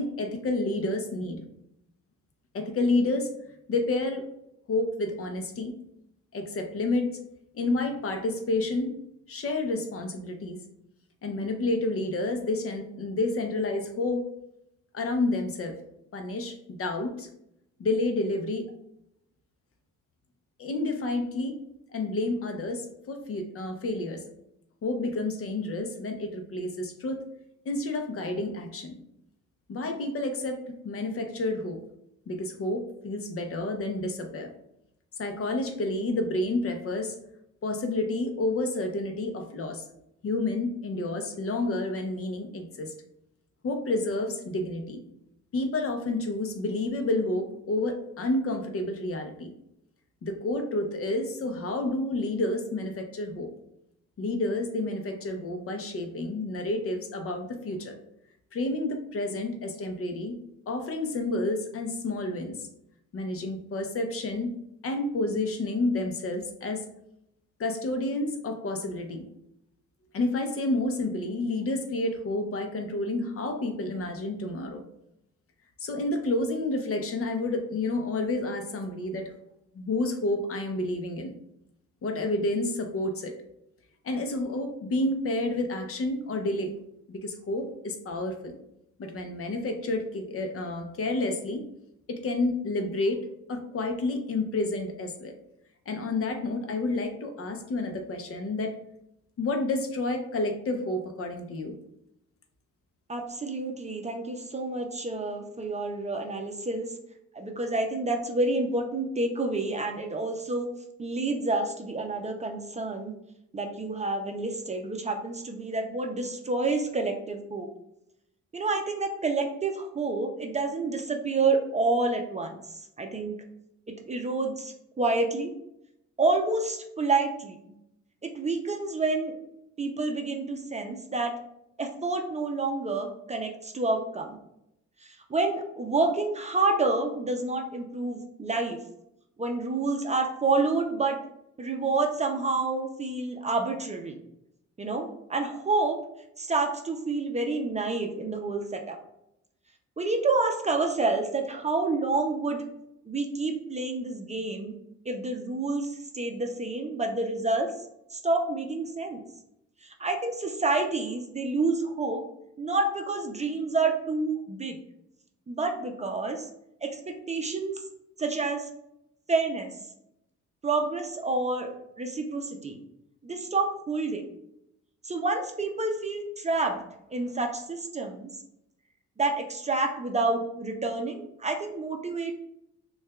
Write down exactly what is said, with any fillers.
ethical leaders need. Ethical leaders, they pair hope with honesty, accept limits, invite participation, share responsibilities. And manipulative leaders, they, cen- they centralize hope around themselves, punish doubts, delay delivery indefinitely, and blame others for fa- uh, failures. Hope becomes dangerous when it replaces truth instead of guiding action. Why people accept manufactured hope? Because hope feels better than despair. Psychologically, the brain prefers possibility over certainty of loss. Human endures longer when meaning exists. Hope preserves dignity. People often choose believable hope over uncomfortable reality. The core truth is, so how do leaders manufacture hope? Leaders, they manufacture hope by shaping narratives about the future, framing the present as temporary, offering symbols and small wins, managing perception and positioning themselves as custodians of possibility. And if I say more simply, leaders create hope by controlling how people imagine tomorrow. So in the closing reflection, I would, you know, always ask somebody that whose hope I am believing in, what evidence supports it, and is hope being paired with action or delay? Because hope is powerful, but when manufactured ca- uh, carelessly, it can liberate or quietly imprison as well. And on that note, I would like to ask you another question: that what destroy collective hope according to you? Absolutely. Thank you so much uh, for your uh, analysis, because I think that's a very important takeaway, and it also leads us to the another concern that you have enlisted, which happens to be that what destroys collective hope. You know, I think that collective hope, it doesn't disappear all at once. I think it erodes quietly, almost politely. It weakens when people begin to sense that effort no longer connects to outcome. When working harder does not improve life, when rules are followed but rewards somehow feel arbitrary, you know, and hope starts to feel very naive in the whole setup. We need to ask ourselves that how long would we keep playing this game if the rules stayed the same but the results stopped making sense? I think societies, they lose hope not because dreams are too big, but because expectations such as fairness, progress, or reciprocity, they stop holding. So once people feel trapped in such systems that extract without returning, I think motivate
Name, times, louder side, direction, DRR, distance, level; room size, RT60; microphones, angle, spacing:
voice 1, 0.0-1.4 2.5-3.3 3.7-4.3 4.7-5.8 6.3-7.2 7.5-9.0 9.3-10.6 11.2-14.3 14.9-15.8 16.1-17.3 17.8-18.7 20.6-21.6 21.9-24.2 24.8-27.2 27.7-29.0 29.7-31.8 32.3-34.5 35.2-37.1 37.6-39.8 40.2-42.9 43.6-45.0 45.5-49.5 50.2-53.5 54.2-57.9 58.5-60.4 60.7-62.7 63.1-64.5 64.8-66.8 67.6-69.2 70.1-74.8 75.8-79.3 79.7-81.3 82.0-83.3 84.0-86.7 87.1-88.6 89.0-91.6 92.1-95.3 95.9-98.7 99.4-101.8, left 2 dB, 50° left, 5 dB, 0.7 m, -30 dB
voice 2, 103.1-106.9 107.3-110.7 111.0-113.1 113.5-117.7 118.5-122.6 123.0-123.4 123.9-125.5 126.2-127.6 128.2-129.3 129.8-131.3 131.8-134.4 135.3-138.8 139.4-141.2 141.6-144.2 144.8-146.0 146.4-149.0 150.0-152.6 153.1-154.7 155.1-157.7 158.1-159.2 159.8-162.2 162.6-164.8 165.5-166.5 166.8-167.8 168.2-168.6 169.3-169.7 170.6-172.8 173.2-174.2 175.0-176.8 177.1-178.3 179.2-182.3, right 3 dB, 25° right, 3 dB, 0.6 m, -28 dB
6.1 x 2.4 x 2.3 m, 0.80 s
cardioid pair, 90°, 30 cm